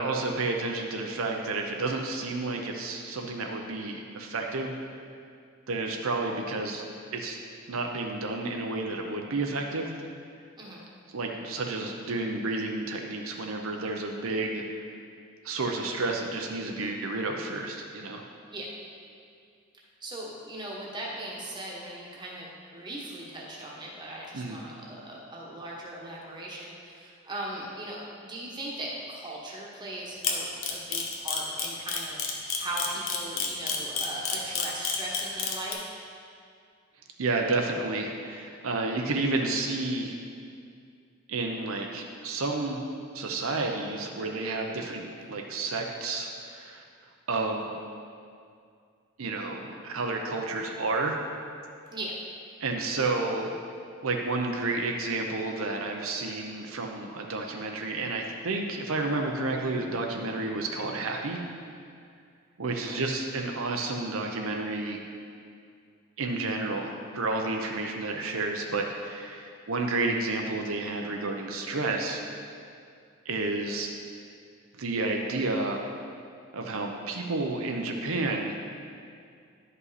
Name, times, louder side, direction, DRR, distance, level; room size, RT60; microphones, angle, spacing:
voice 1, 0.0-4.8 5.7-6.8 7.1-7.4 7.7-9.9 11.1-14.6 15.4-18.2 24.3-24.6 37.2-40.1 41.3-42.8 43.1-46.8 47.3-47.7 49.2-51.2 52.6-53.5 54.0-61.4 62.6-65.0 66.2-72.2 73.3-73.9 74.7-75.8 76.5-78.6, right 3 dB, 80° right, 2 dB, 0.7 m, -31 dB
voice 2, 20.0-35.8 44.7-44.9 51.9-52.2 62.8-63.0, right 1 dB, 20° right, -4 dB, 1.2 m, -39 dB
Camera, 30.2-35.7, left 6 dB, 70° left, 1.0 m, -28 dB
11.0 x 5.4 x 4.1 m, 2.3 s
head